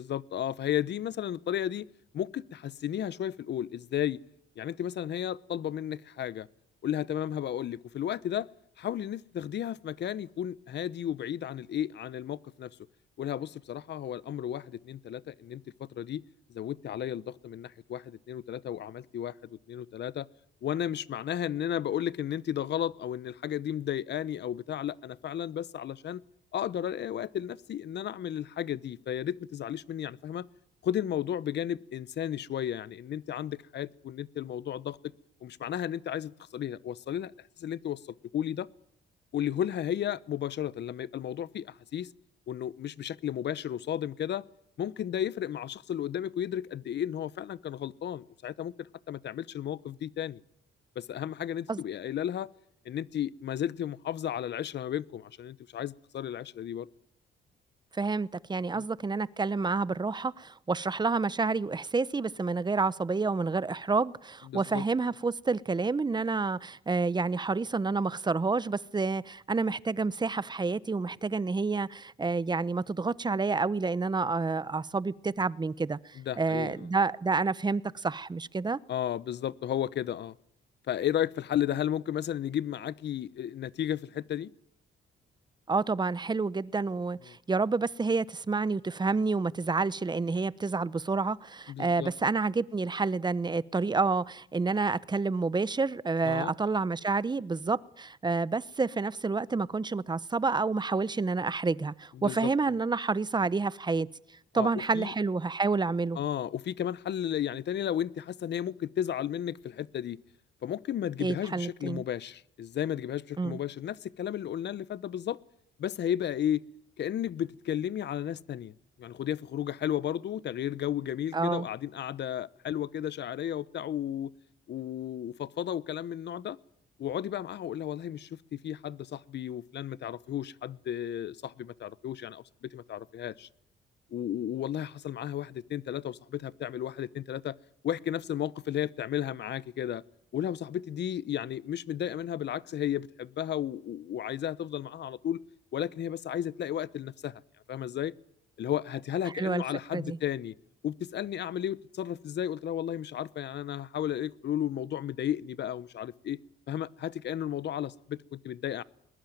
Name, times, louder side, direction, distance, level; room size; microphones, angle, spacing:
voice 1, 0.0-1.9 2.1-4.2 4.6-6.5 6.8-8.5 8.8-12.7 13.2-16.2 16.5-20.3 20.6-26.2 26.5-30.5 30.8-35.0 35.4-37.3 37.6-38.7 39.3-42.1 42.5-44.4 44.8-50.4 51.0-52.5 52.8-56.9 58.7-58.8 64.5-64.8 76.2-76.9 78.9-80.4 80.9-84.5 87.2-87.4 91.7-92.1 96.2-96.5 102.1-102.5 104.5-104.7 104.9-105.1 106.1-110.2 110.6-115.4 115.8-116.6 117.0-124.3 124.7-126.6 127.0-133.5 134.1-137.5 137.8-140.0 140.3-145.4 145.7-147.4 147.7-148.1 148.6-150.5 150.8-156.4 156.7-158.8, left 10 dB, 60° left, 0.9 m, -33 dB
voice 2, 58.0-78.8 85.7-104.1 104.5-106.2 111.2-112.0 113.4-113.6 121.3-121.7 149.3-149.6 149.9-150.2, right 4 dB, 20° right, 0.9 m, -29 dB
21.0 x 21.0 x 9.3 m
cardioid pair, 90°, 20 cm